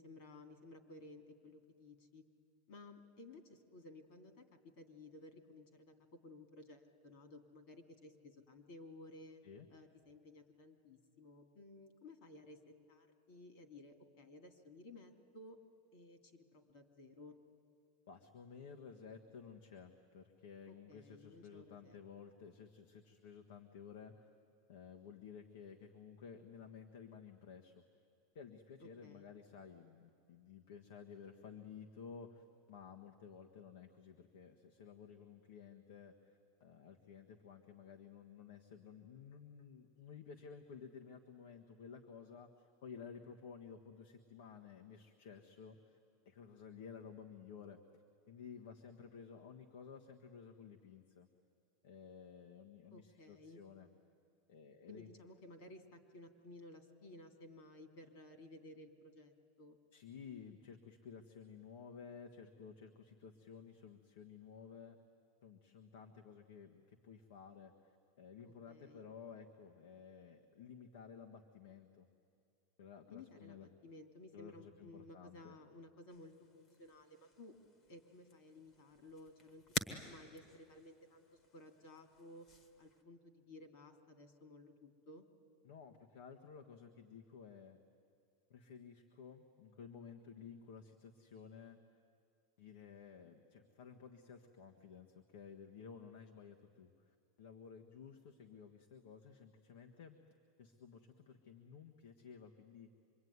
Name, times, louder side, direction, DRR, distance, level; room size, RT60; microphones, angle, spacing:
voice 1, 0.0-2.3 2.7-9.4 9.7-15.6 15.9-17.4 20.6-22.0 28.8-29.3 52.9-53.6 54.9-59.8 68.4-69.1 73.1-77.5 77.9-79.6 80.0-81.2 81.5-82.5 82.8-85.2, left 2 dB, 55° left, 6 dB, 2.7 m, -56 dB
voice 2, 18.1-24.3 24.7-27.8 28.3-46.0 46.2-47.8 48.3-51.3 51.8-53.9 54.5-55.1 59.9-65.0 65.4-67.9 68.2-72.1 72.8-73.7 74.3-75.6 85.6-87.8 88.5-91.8 92.6-100.2 100.6-102.9, left 6 dB, 80° left, 4 dB, 1.6 m, -54 dB
sound 1, 76.1-83.0, left 2 dB, 25° left, 1.3 m, -49 dB
26.0 x 22.5 x 9.7 m, 2.4 s
supercardioid pair, 170°, 0 cm